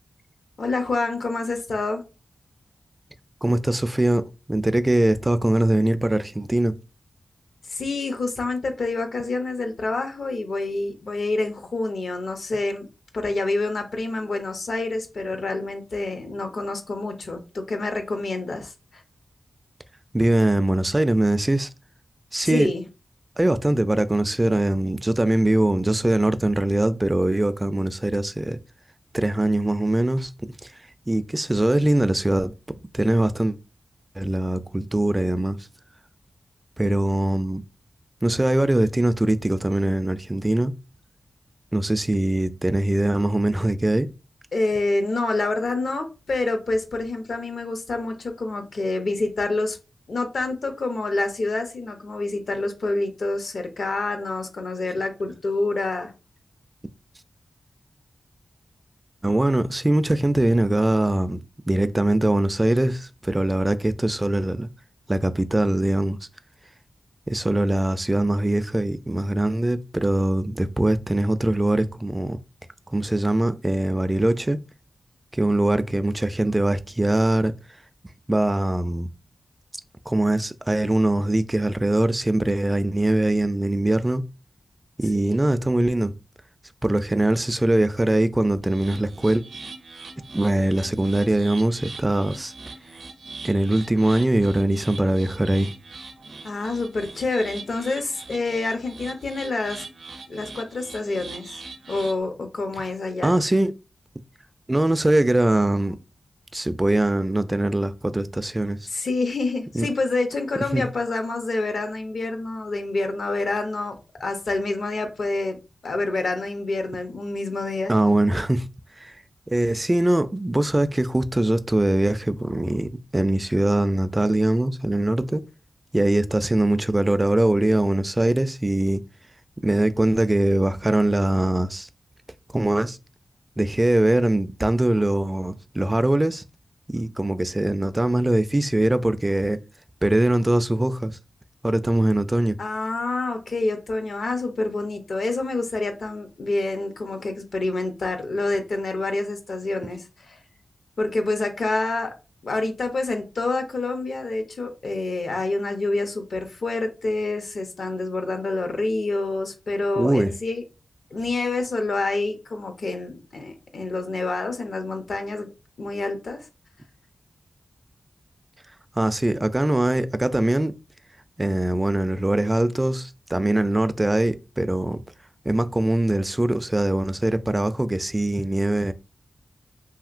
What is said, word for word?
Hola Juan, ¿cómo has estado? ¿Cómo estás, Sofía? Me enteré que estabas con ganas de venir para Argentina. Sí, justamente pedí vacaciones del trabajo y voy, voy a ir en junio. No sé, por allá vive una prima en Buenos Aires, pero realmente no conozco mucho. ¿Tú qué me recomiendas? ¿Vive en Buenos Aires, me decís? Sí, Sí, hay bastante para conocer. em, Yo también vivo, yo soy del norte en realidad, pero vivo acá en Buenos Aires hace tres años más o menos. Y qué sé yo, es linda la ciudad. p- Tenés bastante la cultura y demás. Pero, em, no sé, hay varios destinos turísticos también en Argentina. No sé si tenés idea más o menos de qué hay. eh, no, la verdad no, pero pues por ejemplo a mí me gusta mucho como que visitarlos, no tanto como la ciudad, sino como visitar los pueblitos cercanos, conocer la cultura. Ah, bueno, sí, mucha gente viene acá directamente a Buenos Aires, pero la verdad que esto es solo la, la- la capital, digamos. Es solo la ciudad más vieja y más grande, pero después tenés otros lugares como, ¿cómo se llama? Eh, Bariloche, que es un lugar que mucha gente va a esquiar, va, mm, ¿cómo es? Hay algunos diques alrededor, siempre hay nieve ahí en, en invierno, y nada, Sí. está muy lindo. Por lo general se suele viajar ahí cuando terminas la escuela. Eh, la secundaria, digamos, estás en el último año y organizan para viajar ahí. Ah, súper chévere. Entonces, eh, Argentina tiene las, las cuatro estaciones, o, o cómo es Ah, allá. sí, no, no sabía que era, se podían no tener las cuatro estaciones. Sí, Mm. sí, pues de hecho en Colombia pasamos de verano a invierno, de invierno a verano, hasta el mismo día puede haber verano e invierno en un mismo día. Ah, bueno. Eh, sí, no, vos sabés que justo yo estuve de viaje por mi, en mi ciudad natal, digamos, en el norte, y ahí está haciendo mucho calor. Ahora volví a Buenos Aires y me doy cuenta que bajaron las, ¿cómo es? Dejé de ver tanto los, los árboles y como que se notaban más los edificios y era porque perdieron todas sus hojas. Ahora estamos en otoño. Ah, ok, otoño, ah, súper bonito. Eso me gustaría también como que experimentar, lo de tener varias estaciones. Porque pues acá, ahorita pues en toda Colombia, de hecho, eh, hay unas lluvias súper fuertes, se están desbordando los ríos, pero en Uy, sí nieve solo hay como que en, eh, en los nevados, en las montañas muy altas. ah, sí, acá no hay, acá también, eh, bueno, en los lugares altos, también al norte hay, pero es más común del sur, o sea, de Buenos Aires para abajo, que sí nieve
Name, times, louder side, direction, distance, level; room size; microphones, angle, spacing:
voice 1, 0.6-2.0 7.7-12.9 13.1-19.0 22.4-22.8 44.5-49.8 50.1-56.1 85.1-85.4 96.4-99.8 100.3-103.4 108.9-115.6 115.8-117.9 142.6-150.4 151.0-152.1 152.4-160.6 161.1-165.5 165.8-166.4, left 2 dB, 70° left, 0.6 m, -27 dB
voice 2, 3.4-6.8 20.1-21.7 22.3-22.7 23.4-28.6 29.1-30.7 31.1-32.5 32.9-33.6 34.2-35.6 36.8-37.6 38.2-40.7 41.7-44.1 59.2-61.4 61.7-64.7 65.1-66.2 67.3-72.4 72.9-74.6 75.3-77.5 78.3-79.1 80.1-84.2 85.0-86.2 86.8-89.4 90.3-92.5 93.4-95.7 103.2-103.7 104.7-106.0 106.5-108.9 109.7-109.9 110.7-110.8 117.9-118.7 119.0-119.1 119.5-125.4 125.9-129.0 129.6-131.9 132.5-133.0 133.6-136.4 136.9-139.6 140.0-141.2 141.6-142.6 160.0-160.3 169.0-170.7 171.4-175.0 175.5-178.9, right 1 dB, 20° right, 0.3 m, -22 dB
sound 1, 88.7-102.2, right 3 dB, 85° right, 0.5 m, -42 dB
2.8 x 2.8 x 2.5 m
cardioid pair, 60°, 0 cm